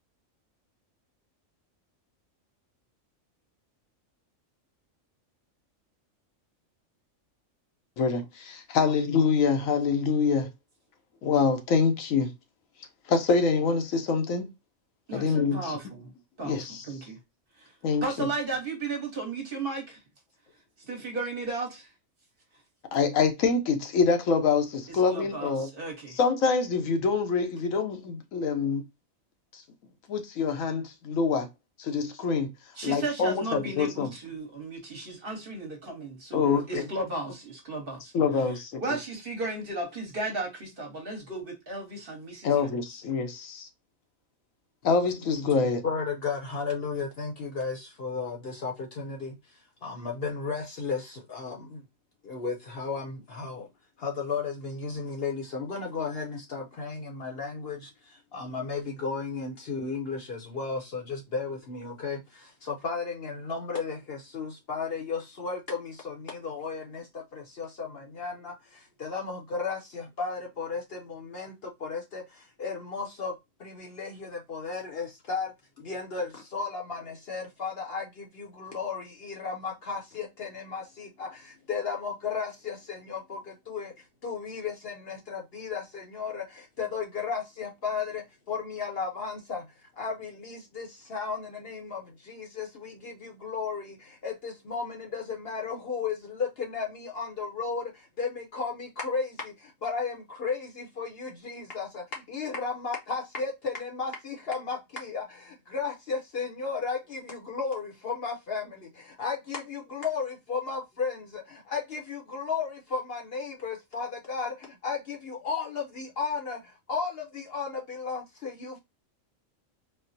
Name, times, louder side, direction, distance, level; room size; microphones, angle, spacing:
voice 1, 8.0-10.5 11.2-12.3 13.1-14.5 15.1-15.7 16.4-16.8 17.8-18.3 22.9-25.7 26.1-28.8 29.5-29.6 30.1-31.5 31.8-32.5 32.8-34.1 36.3-36.8 38.1-38.8 42.4-43.7 44.8-45.8, left 5 dB, 80° left, 1.1 m, -25 dB
voice 2, 15.1-16.1 16.4-17.2 17.6-17.7 18.0-20.0 20.9-21.9 24.9-26.2 32.8-38.1 38.8-42.7, right 2 dB, 45° right, 1.1 m, -35 dB
voice 3, 45.8-49.3 49.8-51.8 52.2-53.7 54.0-73.3 73.6-83.9 84.2-89.7 90.0-118.8, left 5 dB, 55° left, 0.8 m, -34 dB
4.2 x 2.0 x 2.5 m
omnidirectional pair, 1.4 m